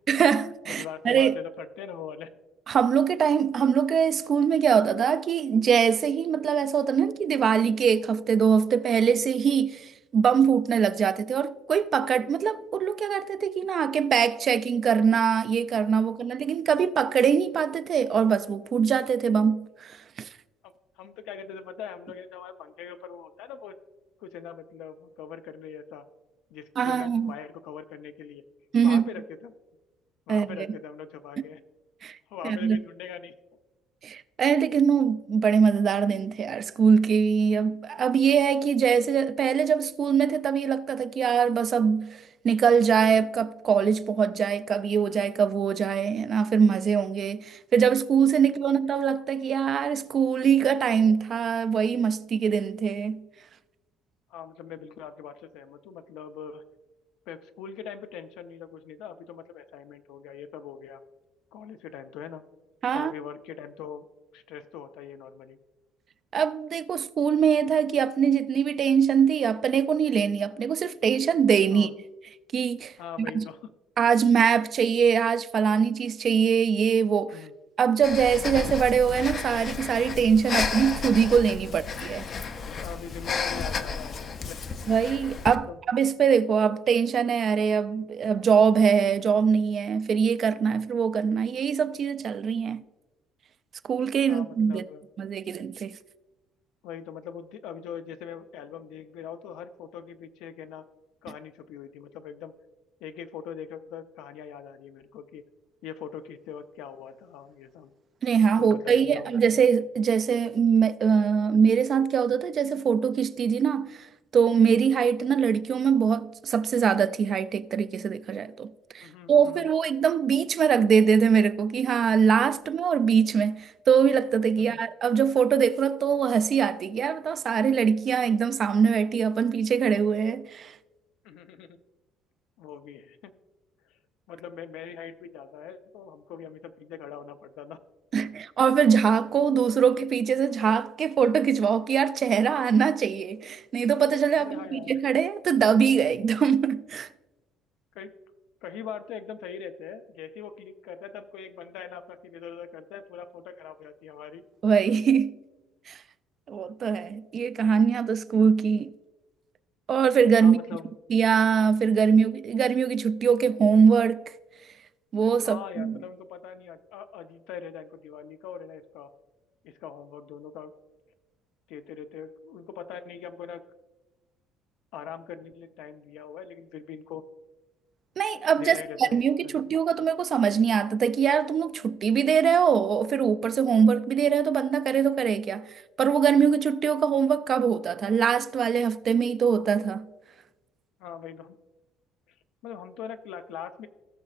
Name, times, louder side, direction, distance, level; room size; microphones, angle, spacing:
voice 1, 0.1-1.3 2.7-20.3 26.8-27.3 28.7-29.0 30.3-30.6 32.0-32.2 32.4-32.8 34.0-53.2 62.8-63.1 66.3-71.9 72.5-73.4 74.0-77.4 77.8-82.3 84.9-92.8 93.9-94.9 95.2-96.0 108.2-114.1 114.3-130.7 138.1-147.1 154.6-155.4 155.9-156.0 156.5-158.9 159.9-160.6 161.1-164.2 165.1-166.0 178.2-190.1, right 7 dB, 35° right, 0.3 m, -23 dB
voice 2, 0.6-2.3 16.0-16.2 21.0-23.7 24.2-26.1 26.5-28.4 28.8-29.5 30.3-31.6 32.3-33.3 54.3-56.6 57.3-61.0 61.5-62.4 62.9-64.1 64.3-65.6 71.7-71.9 73.0-73.7 77.3-77.5 81.6-81.8 82.8-84.7 85.6-85.8 94.3-95.0 96.8-100.8 101.2-102.5 103.0-105.5 105.8-107.9 108.6-109.3 119.0-119.7 124.7-124.8 131.2-131.8 132.6-133.3 133.9-134.0 134.3-137.8 144.4-145.0 147.9-148.1 148.6-154.4 160.4-160.9 165.4-169.1 169.6-170.7 171.7-173.6 174.9-177.2 178.6-179.7 191.0-191.6 192.6-193.9, left 8 dB, 80° left, 0.7 m, -41 dB
Breathing, 78.0-85.5, left 5 dB, 35° left, 0.5 m, -32 dB
17.5 x 6.4 x 2.4 m
cardioid pair, 160°, 0 cm